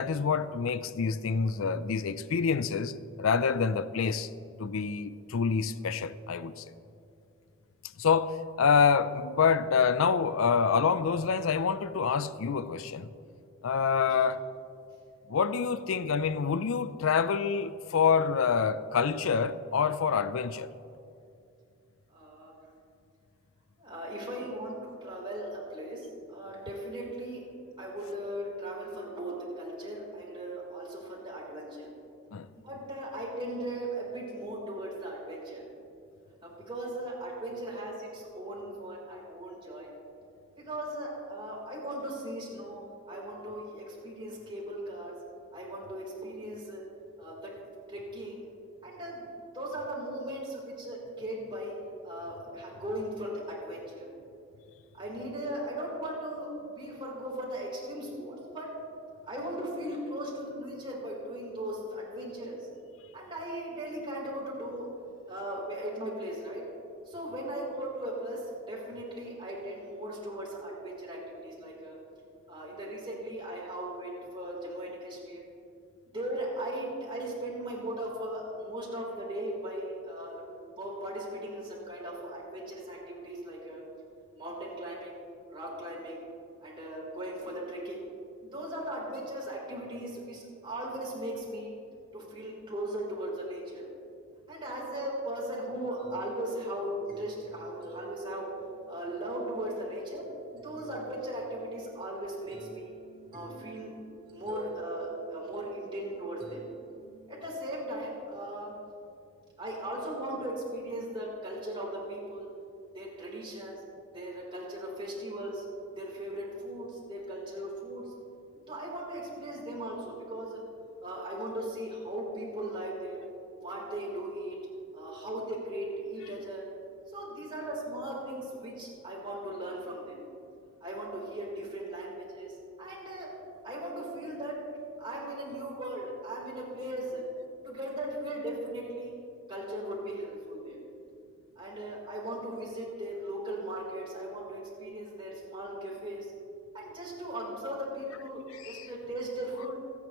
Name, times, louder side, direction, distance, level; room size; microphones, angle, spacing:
voice 1, 0.0-4.3 4.6-6.6 8.0-13.1 13.6-14.4 15.3-20.7 32.3-32.5 148.6-148.9, left 6 dB, 70° left, 0.5 m, -27 dB
voice 2, 22.1-22.5 23.8-27.4 27.8-31.9 32.6-35.6 36.4-39.9 40.6-45.1 45.5-46.8 47.2-47.5 47.9-48.5 48.8-49.3 49.5-51.8 52.0-54.1 54.9-56.5 56.8-58.8 59.3-62.7 63.1-64.9 65.3-66.6 67.1-68.4 68.7-72.0 72.5-75.4 76.1-80.4 80.8-83.8 84.3-85.2 85.5-86.2 86.6-88.0 88.4-91.7 92.1-93.9 94.5-98.5 98.9-100.2 100.5-102.9 103.3-104.0 104.3-106.7 107.3-108.7 109.6-112.5 112.9-113.8 114.1-115.7 116.0-118.1 118.7-120.6 121.0-123.2 123.6-124.6 124.9-126.7 127.1-130.2 130.8-133.3 133.6-134.6 135.0-137.2 137.6-139.1 139.5-140.8 141.6-146.3 146.7-149.8, right 1 dB, 25° right, 3.7 m, -38 dB
sound 1, 96.0-107.1, right 5 dB, 45° right, 3.7 m, -48 dB
26.0 x 9.4 x 3.0 m
head